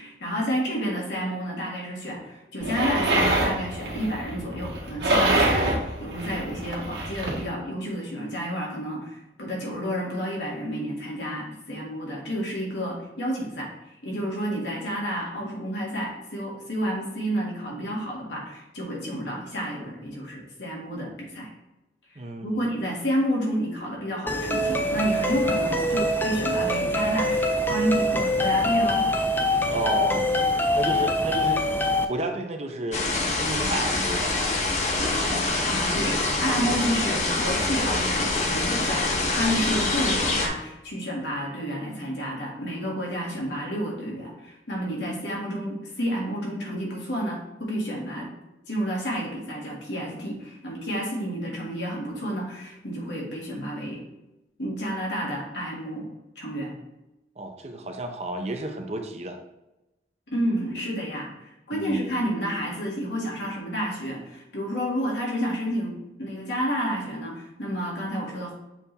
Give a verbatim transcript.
然后在这边的 C M O 呢，大概是选就加拿大的 C M O 大概选一百人左右，可能其他再有一些往届的比较优秀的学生加一块儿，可能不到九十多人，不到一百人每年参加 C M O 的，这个是一个邀请赛，也就是说你在加拿大奥数公开赛 C O C O M C 呢，你考得比较好的话，就会进入到下一轮，也就是 C M O 的比赛。嗯，如果你在 C M O 中你考得比较好的成绩，那你很有可能就被选拔为加拿大奥林匹克国家队了。哦，那就是那就是国家队，那就是那就是 I M O。I M O 就是国际奥运会赛，它是由各个国家去选拔队员来参加的，每个国家选拔六个队员。那么你在 C M O 中 C M O 中成绩不错呢，会被选拔进入到下一个比赛叫 T S T。那么 T S T 你的成绩也很不错呢，你就会被选拔为加拿大的 I M O 成员。哦，这个好像好像也是很多级的。嗯，是的呀，关键是看你们的孩子以后想上什么大学。比如说，如果他只想申请那个加拿大大学呢，那么刚才我说的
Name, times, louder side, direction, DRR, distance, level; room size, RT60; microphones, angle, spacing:
voice 1, 0.0-13.7 14.0-21.5 22.4-29.1 35.6-48.3 48.7-54.0 54.6-56.1 56.4-56.7 60.3-68.5, equal, 90° left, -3 dB, 2.2 m, -30 dB
sound 1, 2.6-7.4, right 1 dB, 85° right, 1.5 m, -26 dB
voice 2, 22.2-22.6 29.7-30.3 30.7-31.6 32.1-33.0 33.4-34.4 57.4-59.4 61.7-62.2, right 1 dB, 35° right, 5 dB, 0.7 m, -31 dB
sound 2, 24.3-32.1, left 1 dB, 10° left, 0.4 m, -24 dB
sound 3, 32.9-40.5, left 2 dB, 40° left, 1.0 m, -25 dB
7.3 x 3.5 x 4.2 m, 0.96 s
head